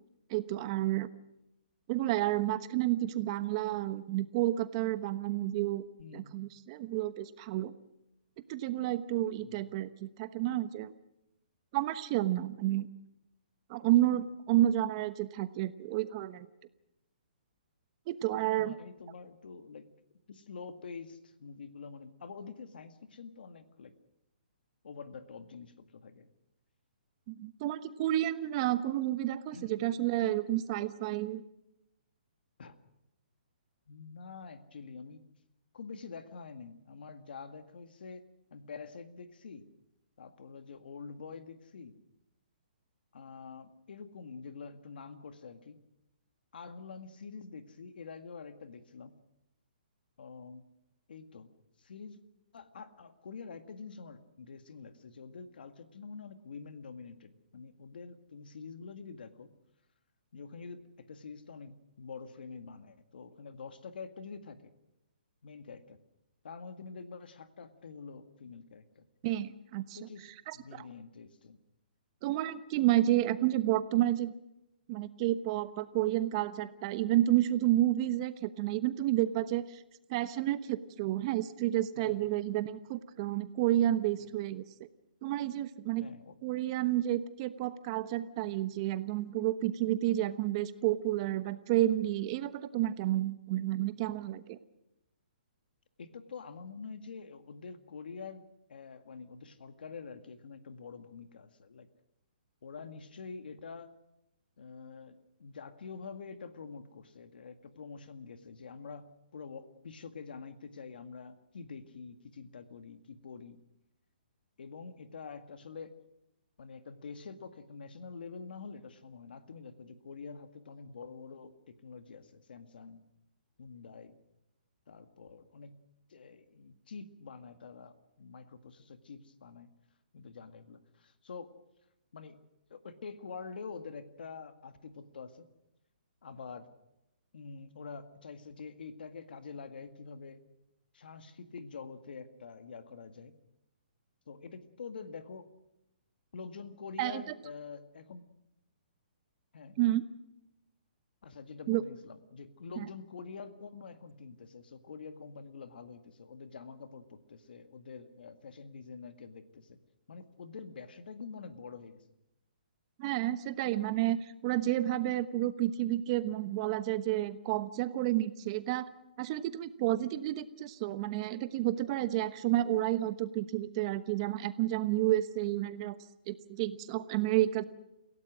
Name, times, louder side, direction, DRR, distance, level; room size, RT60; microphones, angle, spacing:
voice 1, 0.3-1.1 1.9-5.8 6.1-7.7 8.5-10.9 11.7-12.9 13.7-16.5 18.1-18.7 27.3-31.4 69.2-70.0 70.5-70.8 72.2-74.3 74.9-79.8 80.1-84.6 85.2-86.1 86.4-94.6 147.0-147.2 149.8-150.0 151.7-151.8 163.0-164.2 164.4-168.9 169.2-176.0 176.3-177.6, right 14 dB, 35° right, 13 dB, 1.1 m, -30 dB
voice 2, 6.0-6.4 9.4-9.7 14.0-14.1 18.6-19.9 20.3-23.9 24.8-26.3 29.5-29.8 32.6-32.8 33.9-35.3 35.7-38.3 38.5-39.7 40.2-42.0 43.1-45.8 46.5-49.2 50.2-50.6 51.1-51.5 51.8-52.2 52.5-59.5 60.3-64.7 65.4-66.0 66.4-69.1 69.9-71.6 82.0-82.3 84.2-84.3 86.0-86.3 96.0-98.4 98.7-101.9 102.6-103.9 104.6-113.6 114.6-115.9 116.6-123.0 123.6-124.2 124.9-125.8 126.1-129.7 130.1-131.5 132.1-132.4 132.7-135.5 136.2-136.7 137.3-140.4 140.9-143.4 144.3-145.5 146.3-148.3 149.5-149.8 151.2-159.8 160.1-162.0, left 5 dB, 70° left, 9 dB, 1.9 m, -46 dB
28.0 x 17.0 x 6.2 m, 0.86 s
hypercardioid pair, 150°, 5 cm